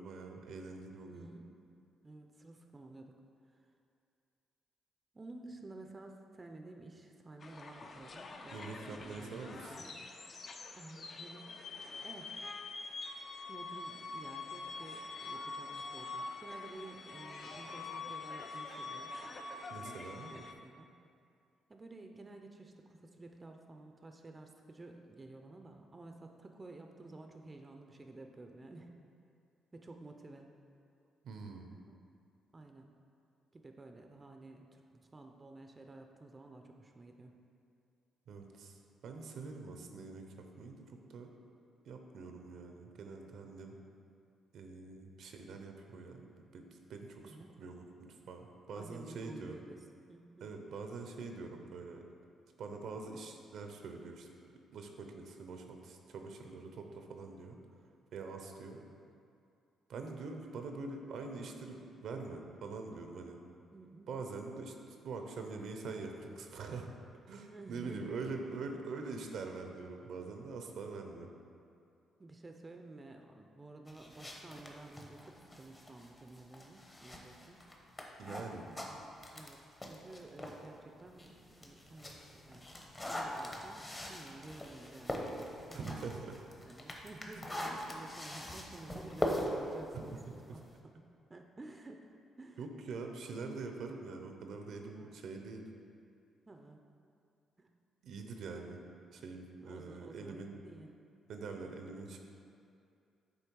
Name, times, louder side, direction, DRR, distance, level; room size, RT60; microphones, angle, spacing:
voice 1, 0.0-1.3 8.5-9.7 19.7-20.3 31.2-31.8 38.3-38.8 39.0-41.3 41.8-43.8 44.5-46.2 46.5-49.6 50.4-52.0 52.6-54.3 54.7-57.6 58.1-58.8 59.9-63.4 64.1-66.9 67.3-71.3 78.2-78.6 85.7-86.4 87.4-87.5 89.9-90.0 92.6-95.6 98.0-98.8 99.1-100.6 101.3-102.2, right 4 dB, 70° right, 4 dB, 0.6 m, -44 dB
voice 2, 1.0-1.5 2.0-3.1 5.1-9.9 10.7-11.7 12.0-12.4 13.5-19.1 19.8-20.0 20.3-21.0 21.7-28.9 29.7-30.5 31.9-32.0 32.5-32.9 33.5-37.4 39.7-39.9 47.3-47.7 48.7-50.5 63.7-64.1 67.5-68.4 72.2-77.7 78.6-79.1 79.3-82.6 83.1-86.1 86.6-92.7 94.6-95.1 95.8-95.9 96.5-96.8 97.6-97.7 99.6-100.9, right 2 dB, 25° right, 4 dB, 0.4 m, -52 dB
sound 1, 7.4-20.5, left 3 dB, 45° left, 0.5 m, -45 dB
sound 2, 73.9-80.7 81.1-90.8, left 1 dB, 20° left, 0.8 m, -42 dB
7.9 x 3.2 x 4.6 m, 2.5 s
cardioid pair, 90°, 0 cm